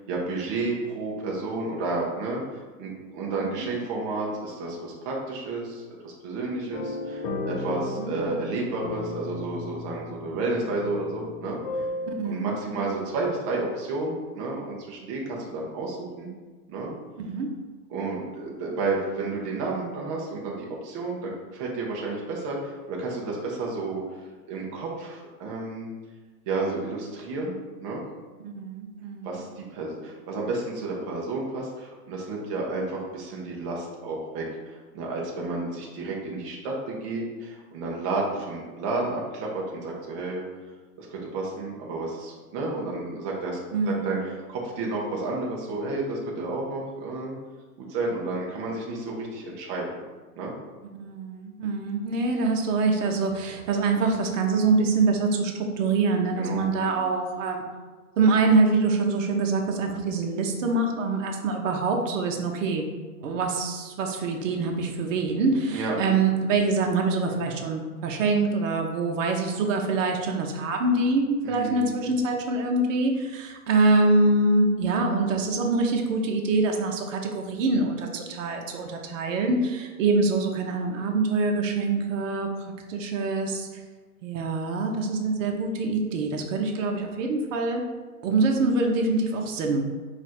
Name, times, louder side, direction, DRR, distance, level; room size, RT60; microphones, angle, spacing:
voice 1, 0.0-11.9 12.2-16.3 16.7-16.9 17.9-24.0 24.5-25.9 26.5-28.0 29.2-40.4 41.0-43.6 43.9-47.3 47.9-49.9 50.4-50.5 56.4-57.1 65.7-65.9 71.4-72.1, right 3 dB, 20° right, -2 dB, 0.5 m, -31 dB
sound 1, 6.7-12.2, left 2 dB, 40° left, 0.6 m, -35 dB
voice 2, 8.0-8.4 12.1-12.9 17.2-17.5 28.4-29.4 43.7-44.2 51.0-57.6 58.2-62.9 63.2-82.5 82.9-83.7 84.2-87.8 88.2-89.8, right 3 dB, 55° right, 2 dB, 0.8 m, -25 dB
4.2 x 2.5 x 4.2 m, 1.3 s
hypercardioid pair, 140°, 46 cm